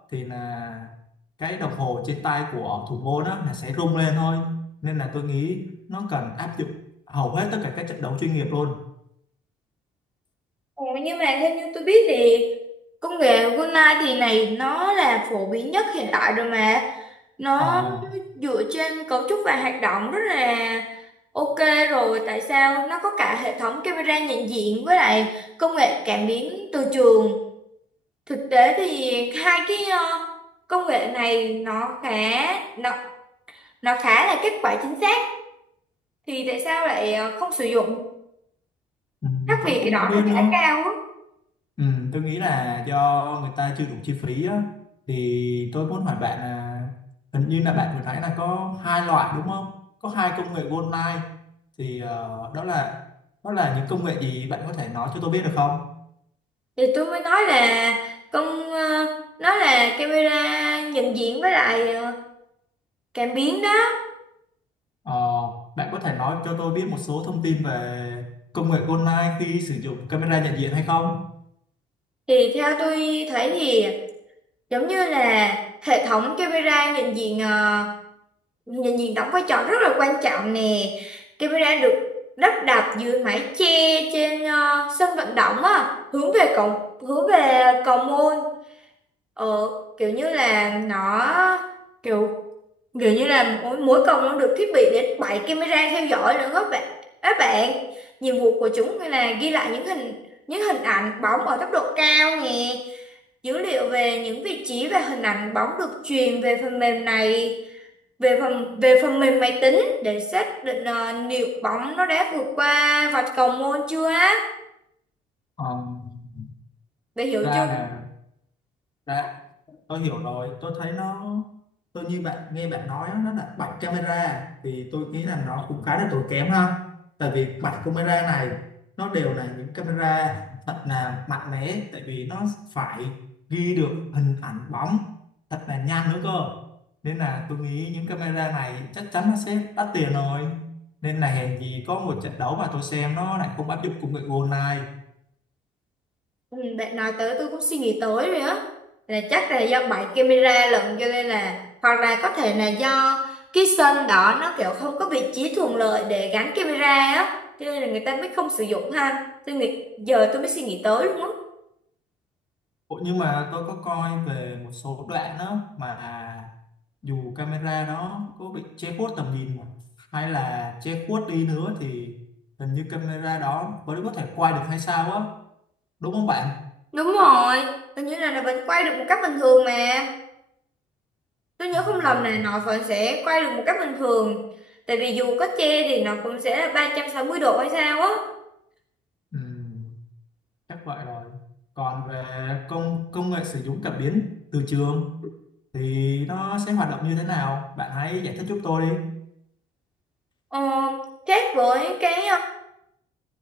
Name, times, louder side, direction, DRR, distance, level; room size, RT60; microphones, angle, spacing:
voice 1, 0.1-0.9 1.4-4.5 4.8-5.6 5.9-6.7 7.1-8.8 17.6-18.1 39.2-40.6 41.8-44.7 45.1-47.0 47.3-49.7 50.0-51.3 51.8-53.0 53.4-55.8 65.1-68.3 68.5-71.2 115.6-116.5 117.4-118.1 119.1-119.3 119.9-121.4 121.9-126.8 127.2-128.6 129.0-133.2 133.5-135.1 135.5-136.5 137.0-140.6 141.0-144.9 162.9-166.5 167.0-169.7 170.1-172.1 172.6-175.3 176.0-176.6 181.7-182.3 189.3-189.9 190.7-191.4 191.8-195.1 195.7-199.0, left 5 dB, 25° left, 4 dB, 2.2 m, -26 dB
voice 2, 10.8-12.6 13.0-16.9 17.4-20.9 21.3-27.4 28.3-30.3 30.7-33.0 33.8-35.3 36.3-38.0 39.5-40.9 56.8-59.1 59.4-62.2 63.1-64.0 72.3-74.0 74.7-78.0 78.7-82.0 82.4-88.5 89.4-91.7 92.0-92.4 92.9-96.8 97.2-100.2 100.5-103.0 103.4-107.5 108.2-114.5 117.2-117.7 146.5-148.6 149.1-157.3 157.6-159.2 159.5-161.3 176.9-177.7 178.0-180.1 181.6-184.5 184.9-188.2 200.5-202.4, equal, 5° right, 2 dB, 2.8 m, -21 dB
14.5 x 14.5 x 4.7 m, 0.77 s
cardioid pair, 110°, 17 cm